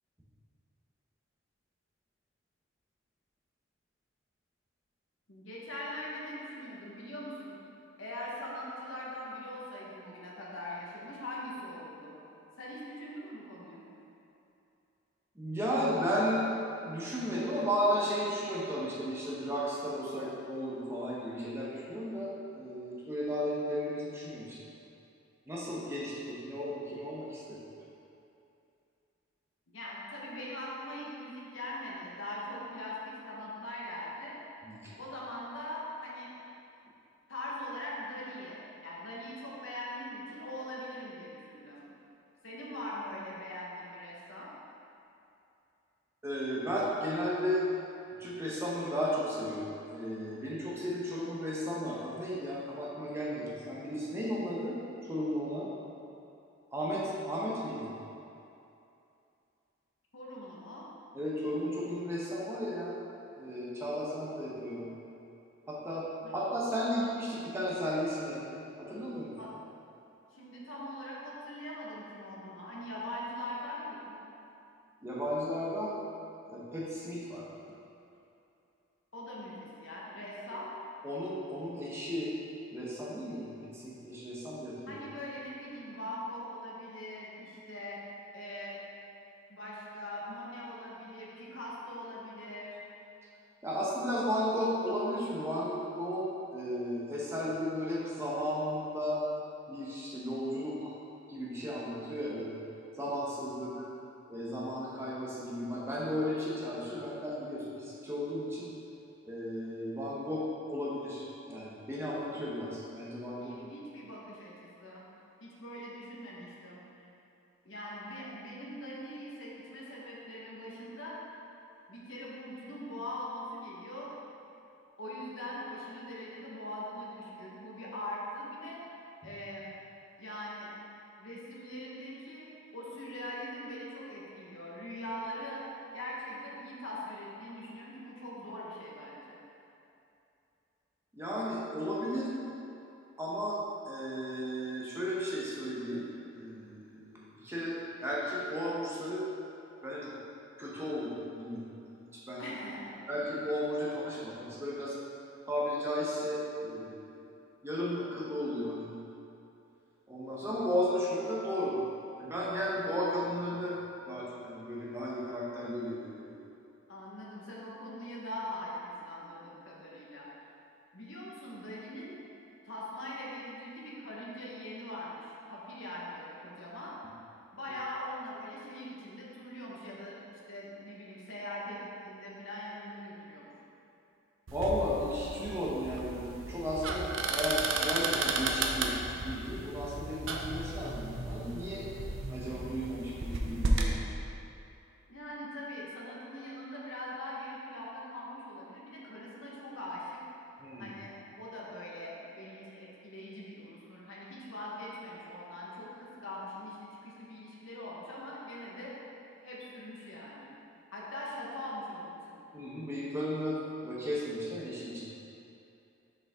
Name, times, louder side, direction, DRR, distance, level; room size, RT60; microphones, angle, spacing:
voice 1, 5.3-7.6 8.0-12.2 12.6-13.8 29.7-34.4 35.0-36.3 37.3-41.9 42.4-44.6 60.1-60.9 66.2-66.3 69.4-69.5 70.3-74.3 79.1-80.7 84.9-88.0 88.3-88.8 89.5-92.8 113.4-115.0 115.4-117.1 117.6-121.2 121.9-124.1 125.0-128.8 129.2-129.7 130.2-130.7 131.2-132.5 132.7-135.6 135.9-139.4 152.4-152.9 166.9-170.3 170.9-172.2 172.6-176.9 177.5-183.5 195.1-200.2 200.8-208.9 209.4-210.5 210.9-212.4, left 1 dB, 85° left, -5 dB, 1.2 m, -42 dB
voice 2, 15.4-16.5 16.8-24.6 25.5-27.6 34.6-34.9 46.2-47.6 48.2-54.8 55.1-55.7 56.7-57.9 61.1-62.9 63.4-64.8 65.7-66.1 66.3-68.4 68.8-69.3 75.0-75.9 76.5-77.4 81.0-82.3 82.7-85.0 93.6-99.2 99.7-101.0 101.3-102.6 103.0-103.9 104.3-108.7 109.2-113.5 141.1-142.3 143.2-143.6 143.8-146.0 146.3-149.3 149.8-150.2 150.6-151.7 152.3-152.4 153.1-155.0 155.5-157.1 157.6-158.9 160.1-161.8 162.2-163.8 164.1-166.4 184.5-188.9 189.2-191.9 192.3-194.1 200.6-200.9 212.5-213.6 213.8-215.1, equal, 15° right, -6 dB, 0.9 m, -34 dB
sound 1, 184.5-193.9, right 3 dB, 85° right, 0.6 m, -34 dB
6.3 x 5.1 x 3.6 m, 2.7 s
head